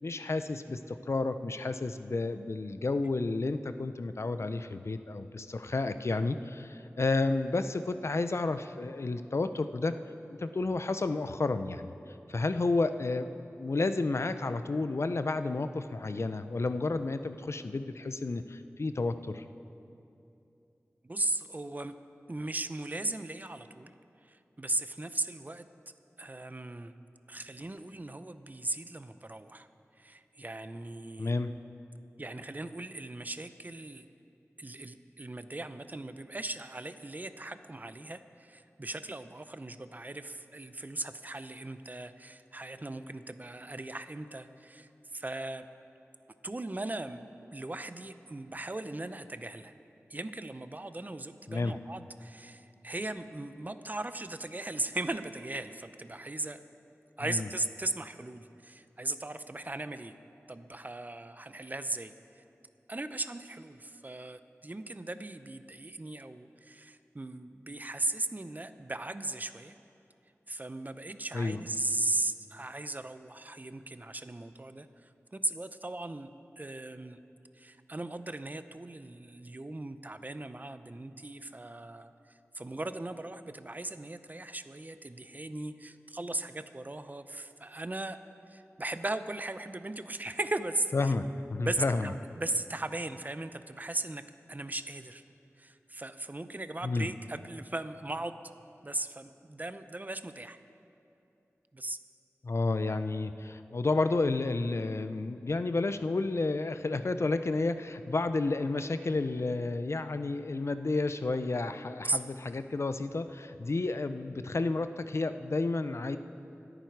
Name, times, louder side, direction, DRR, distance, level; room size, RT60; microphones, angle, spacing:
voice 1, 0.0-9.9 10.4-11.9 12.3-19.4 31.2-31.5 51.5-51.7 57.3-57.5 71.3-71.6 90.9-92.1 96.8-97.1 102.4-116.2, left 3 dB, 60° left, 10 dB, 0.6 m, -31 dB
voice 2, 21.0-21.9 22.3-23.9 24.2-25.7 26.2-26.9 27.3-29.7 30.0-31.4 32.2-34.0 34.6-45.7 46.4-49.7 50.1-56.6 57.2-60.1 60.5-62.4 62.9-69.8 70.5-76.3 76.6-77.2 77.6-88.2 88.5-91.1 91.6-94.2 94.5-95.2 95.6-98.4 98.8-100.6 101.7-102.0 112.0-112.3, right 2 dB, 35° right, 11 dB, 0.6 m, -38 dB
25.5 x 9.0 x 4.7 m, 2.7 s
wide cardioid pair, 65°, 5 cm